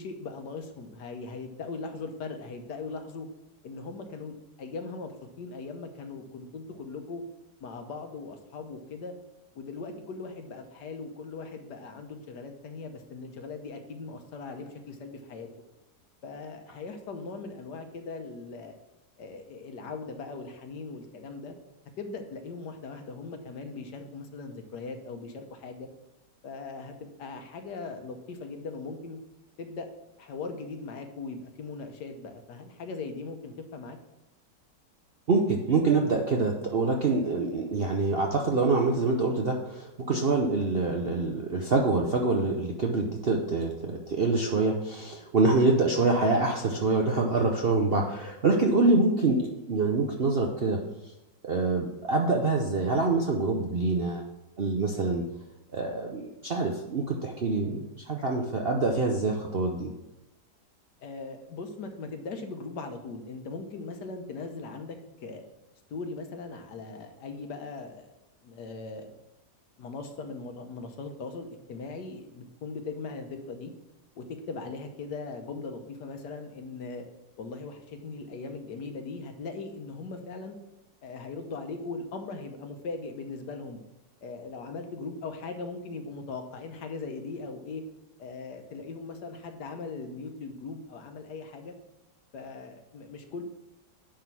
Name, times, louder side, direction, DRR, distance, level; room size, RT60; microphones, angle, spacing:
voice 1, 0.0-3.3 3.6-7.2 7.6-9.1 9.5-15.5 16.2-18.7 19.2-21.5 22.0-25.9 26.4-29.2 29.6-29.9 30.2-34.0 61.0-65.4 65.9-68.1 68.4-69.1 69.8-73.7 74.2-77.1 77.4-80.6 81.0-83.8 84.2-87.8 88.2-91.7 92.3-93.4, left 4 dB, 70° left, 6 dB, 1.5 m, -39 dB
voice 2, 35.3-50.8 51.4-54.2 54.6-55.2 55.7-59.9, right 3 dB, 55° right, 1 dB, 0.6 m, -25 dB
10.0 x 3.7 x 5.9 m, 0.97 s
omnidirectional pair, 1.9 m